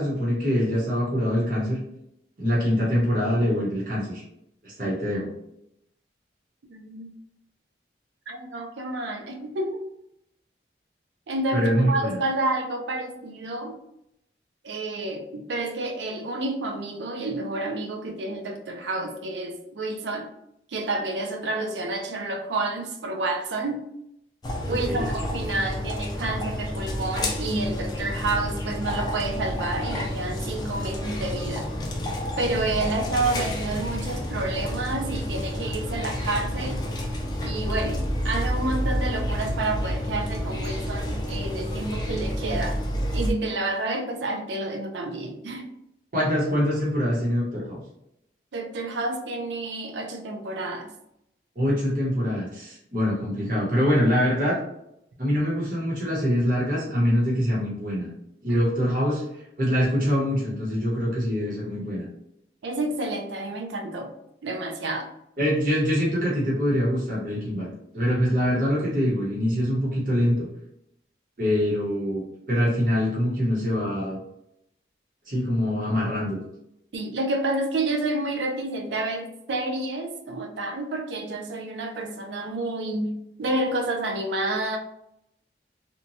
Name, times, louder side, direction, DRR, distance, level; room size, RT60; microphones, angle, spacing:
voice 1, 0.0-1.8 2.4-4.2 4.6-5.3 11.5-12.2 24.7-25.1 46.1-47.8 51.6-54.6 55.2-58.1 58.4-59.2 59.6-62.0 65.4-67.7 67.9-70.5 71.4-74.2 75.3-76.4, equal, 50° right, -6 dB, 0.9 m, -24 dB
voice 2, 6.7-7.1 8.3-9.8 11.3-13.8 14.6-20.3 20.7-23.8 24.7-31.7 32.4-36.8 37.4-42.8 43.1-45.7 48.5-50.9 58.5-58.6 62.6-64.1 64.4-65.1 76.9-84.8, right 2 dB, 85° right, 4 dB, 0.4 m, -29 dB
sound 1, 24.4-43.3, equal, 25° left, 0.4 m, -29 dB
2.9 x 2.2 x 2.6 m, 0.79 s
head